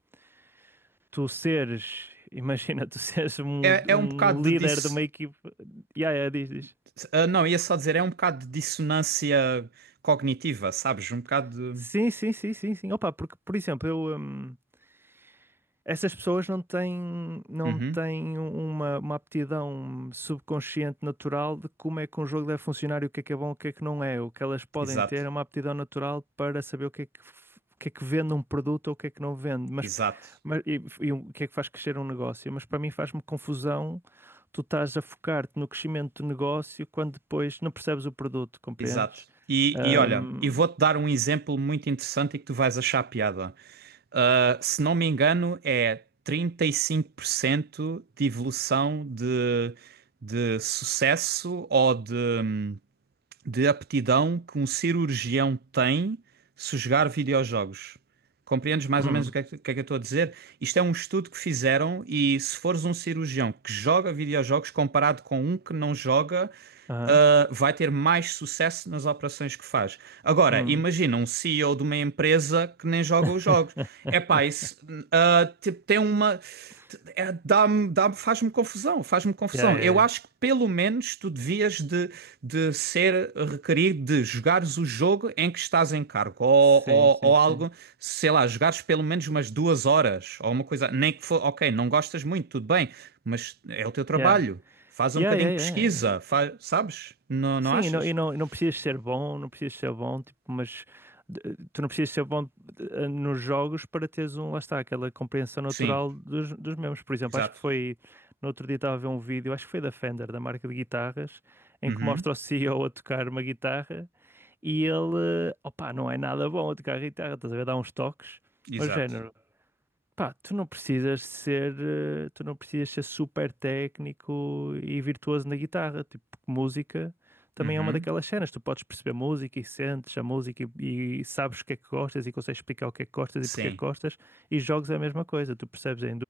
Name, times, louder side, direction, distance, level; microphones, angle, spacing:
voice 1, 1.1-6.7 11.9-14.6 15.9-27.1 27.8-29.9 30.4-39.2 39.7-40.6 59.0-59.3 66.9-67.2 70.5-70.8 73.2-74.1 79.5-80.0 86.9-87.6 94.1-94.4 95.2-96.1 97.6-114.1 114.3-118.4 118.8-119.3 120.2-126.2 126.5-127.1 127.6-136.2, equal, 10° right, 3.7 m, -31 dB
voice 2, 3.6-4.9 7.0-9.7 10.0-11.8 17.6-18.0 24.9-25.1 29.8-30.1 38.8-39.1 39.5-49.7 50.2-52.8 53.5-56.2 56.6-57.9 58.5-66.7 67.0-73.7 74.1-76.8 77.1-94.5 95.0-97.9 105.7-106.0 107.3-107.5 111.9-112.2 118.7-119.0 127.6-128.0 133.4-133.8, right 5 dB, 55° right, 0.6 m, -25 dB
head